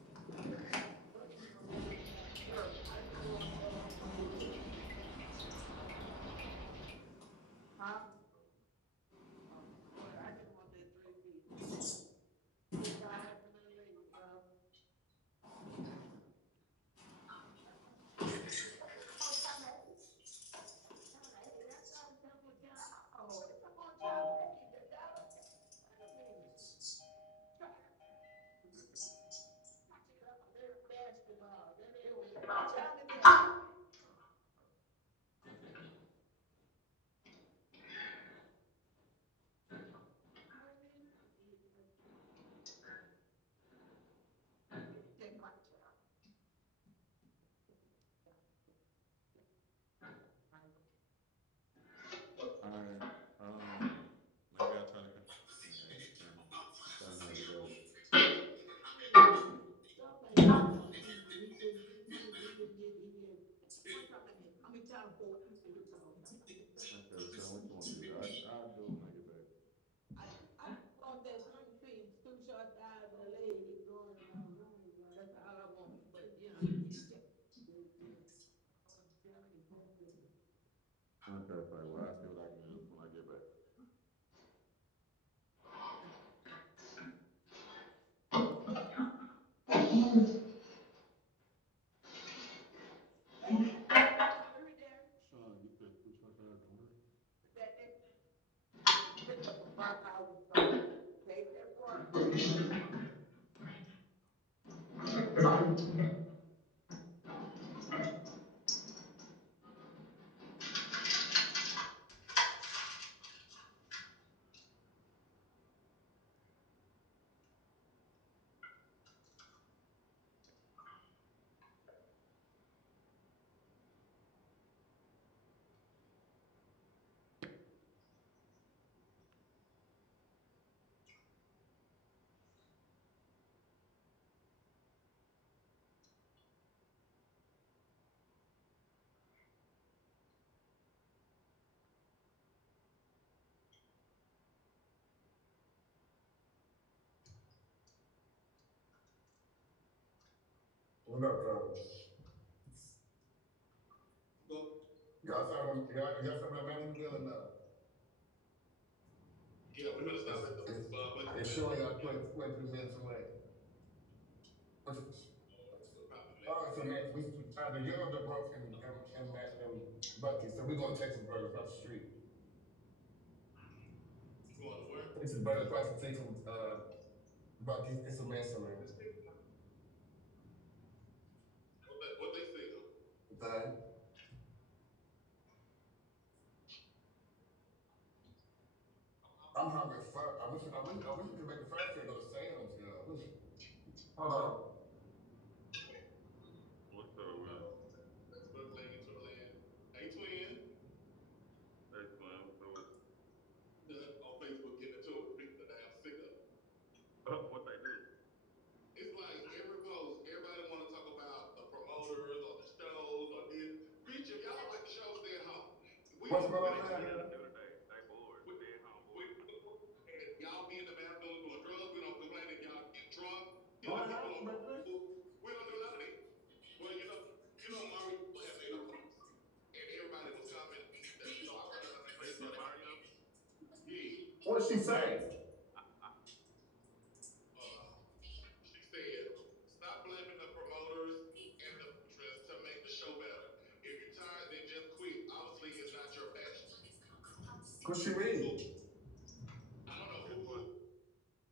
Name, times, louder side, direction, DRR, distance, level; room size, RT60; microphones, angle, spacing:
voice 1, 0.0-2.0 3.1-7.8 9.1-10.4 11.5-11.9 12.7-13.2 15.4-16.2 17.0-18.7 19.1-19.6 20.3-21.1 24.0-24.4 25.0-25.3 26.0-27.6 28.0-28.6 28.9-29.7 32.5-32.7 33.2-33.4 33.9-34.3 35.4-36.0 37.2-37.5 37.7-38.5 39.7-40.6 41.1-41.2 42.0-43.0 43.6-44.1 44.7-45.0 50.0-50.2 51.7-52.5 53.0-53.2 53.6-54.0 54.6-54.7 58.1-58.5 59.1-59.6 60.4-60.6 67.8-67.9 70.2-70.4 70.6-70.7 74.3-74.4 76.5-76.8 77.5-77.6 78.0-78.1 81.9-82.3 84.3-84.5 85.6-87.1 87.5-88.0 88.3-89.4 89.7-91.0 92.0-94.3 98.7-99.3 100.5-100.8 101.9-104.0 104.6-106.4 106.9-111.8 112.1-114.1 114.5-114.8 118.6-118.7 119.2-119.3 120.8-121.0 123.7-124.4 124.9-125.0 125.3-125.6 126.0-127.0 132.6-132.7 147.2-147.3 159.0-159.8 161.2-161.4 163.6-164.9 165.6-166.1 170.0-170.2 172.1-175.0 176.6-176.7 177.2-177.7 178.5-178.6 179.5-181.6 184.1-184.6 185.4-185.5 188.2-188.3 190.8-190.9 191.8-191.9 192.9-194.2 194.9-195.2 195.9-197.5 197.8-200.0 200.9-202.0 203.3-203.8 206.9-207.3 208.4-209.0 209.4-209.5 216.1-216.2 226.7-226.8 229.7-229.8 233.6-233.9 235.7-235.8 236.7-237.6 238.6-238.7 247.0-247.9 249.0-250.3, left 1 dB, 85° left, -4 dB, 1.3 m, -37 dB
voice 2, 1.1-4.6 6.1-7.1 7.8-8.1 8.3-8.6 9.5-9.7 9.9-11.4 12.8-14.4 15.6-16.3 17.7-18.3 18.8-18.9 19.2-19.8 21.1-25.4 25.9-26.5 27.6-27.9 28.6-28.9 29.9-33.3 34.0-34.2 34.6-34.7 40.6-41.1 41.4-41.9 44.9-45.9 48.3-48.4 50.5-50.7 52.6-53.0 53.4-53.9 54.5-55.1 55.6-56.5 57.0-57.7 58.9-59.1 60.0-60.4 61.0-63.4 63.9-66.5 66.8-69.5 70.2-76.7 77.7-78.2 78.9-80.3 81.3-83.4 86.0-86.1 86.5-86.6 88.8-88.9 93.4-93.6 94.8-96.9 97.5-97.9 99.4-100.6 101.3-103.0 157.1-157.2 196.9-197.7 201.9-202.9 207.2-208.0 216.7-219.3 232.2-233.0 235.7-236.1 239.4-239.5 250.3-250.6, right 5 dB, 80° right, 7 dB, 0.4 m, -51 dB
sound 1, 1.7-6.9, equal, 15° left, 1.1 m, -48 dB
voice 3, 55.3-57.8 58.8-59.1 61.0-61.6 62.1-62.5 63.8-64.0 66.5-66.9 67.4-67.5 67.8-68.0 68.2-68.4 79.7-79.8 151.0-152.0 152.8-152.9 155.2-157.5 160.3-160.4 160.7-160.8 161.3-163.2 164.9-165.2 166.5-169.8 170.2-172.0 175.2-176.8 177.6-178.8 183.4-183.7 189.5-193.3 193.6-193.7 194.2-194.5 216.3-217.3 223.9-224.8 226.6-226.9 227.7-227.8 228.7-228.9 231.0-231.5 231.8-231.9 232.2-232.4 232.8-232.9 233.8-233.9 234.4-235.2 237.6-237.8 238.2-238.5 241.4-241.8 246.7-246.8 247.2-248.6, right 1 dB, 10° right, -6 dB, 1.1 m, -42 dB
voice 4, 159.7-160.5 160.8-161.6 162.0-162.1 165.5-166.5 166.8-166.9 169.5-169.6 174.5-175.1 175.6-175.7 178.6-179.1 181.8-182.8 189.3-189.5 197.5-197.7 198.3-199.5 199.9-200.6 203.8-206.3 209.0-211.4 211.7-213.7 214.1-216.8 219.1-219.3 220.1-223.4 223.8-224.6 224.8-225.0 225.4-226.1 226.8-227.2 227.6-228.8 229.1-229.2 229.7-232.6 232.9-233.0 233.9-234.2 237.5-238.0 238.6-239.3 239.8-241.2 241.6-246.6 248.4-248.5 249.9-250.7, equal, 35° left, -1 dB, 0.9 m, -49 dB
3.7 x 3.2 x 2.7 m, 0.94 s
head